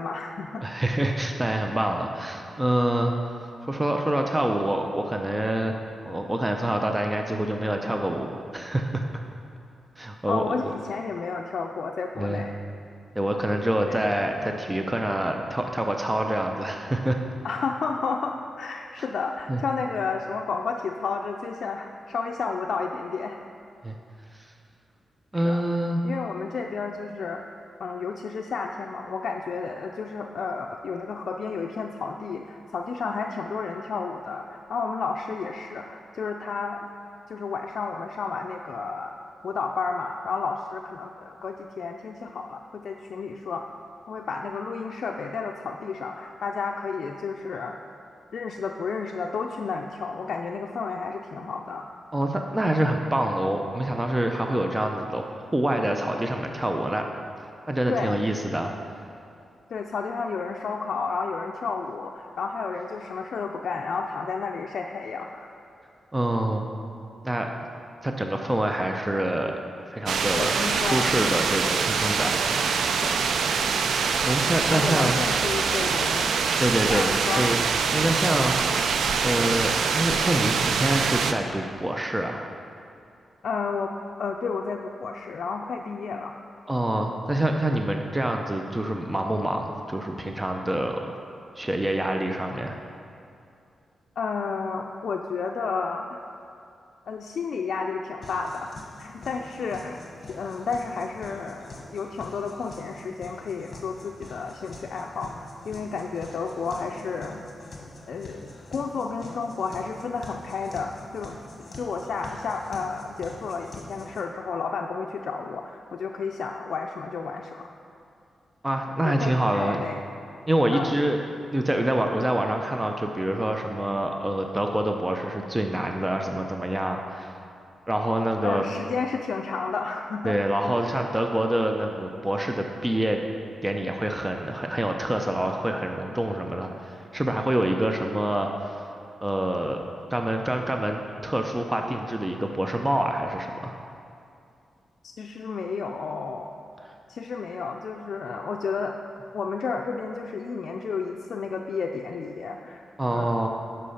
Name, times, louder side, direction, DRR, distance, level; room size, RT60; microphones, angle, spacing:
voice 1, 0.0-0.7 10.3-12.6 13.9-14.1 17.4-23.4 25.3-25.6 26.0-27.4 27.8-36.8 37.3-39.2 39.4-43.7 44.1-47.8 48.3-51.9 57.9-58.2 59.7-65.5 70.3-71.2 73.0-73.2 73.8-74.0 74.7-76.4 76.9-77.5 83.4-83.9 84.2-86.4 94.2-96.2 97.1-98.7 99.0-107.4 108.1-111.4 111.7-117.7 119.0-120.0 120.7-120.9 128.4-130.4 145.0-146.5 147.1-149.0 149.3-152.8 153.1-153.4, left 5 dB, 70° left, 1 dB, 0.4 m, -31 dB
voice 2, 0.6-5.7 6.0-9.1 10.0-10.7 12.2-12.4 13.1-17.2 19.5-19.6 23.8-23.9 24.3-24.5 25.3-26.0 52.1-57.0 57.7-59.0 66.1-66.7 67.2-67.5 68.0-69.5 69.9-72.9 74.2-75.2 76.6-77.6 77.9-82.5 86.7-91.2 91.6-92.8 118.6-119.8 120.5-121.2 121.5-127.4 127.9-128.6 130.2-133.2 133.6-138.9 139.2-139.8 140.1-143.8 146.8-146.9 153.0-153.5, right 1 dB, 15° right, 3 dB, 0.6 m, -26 dB
sound 1, 70.1-81.3, right 5 dB, 90° right, 0.4 m, -24 dB
sound 2, 98.2-114.2, left 2 dB, 45° left, 1.3 m, -44 dB
8.2 x 5.6 x 5.6 m, 2.5 s
cardioid pair, 95°, 0 cm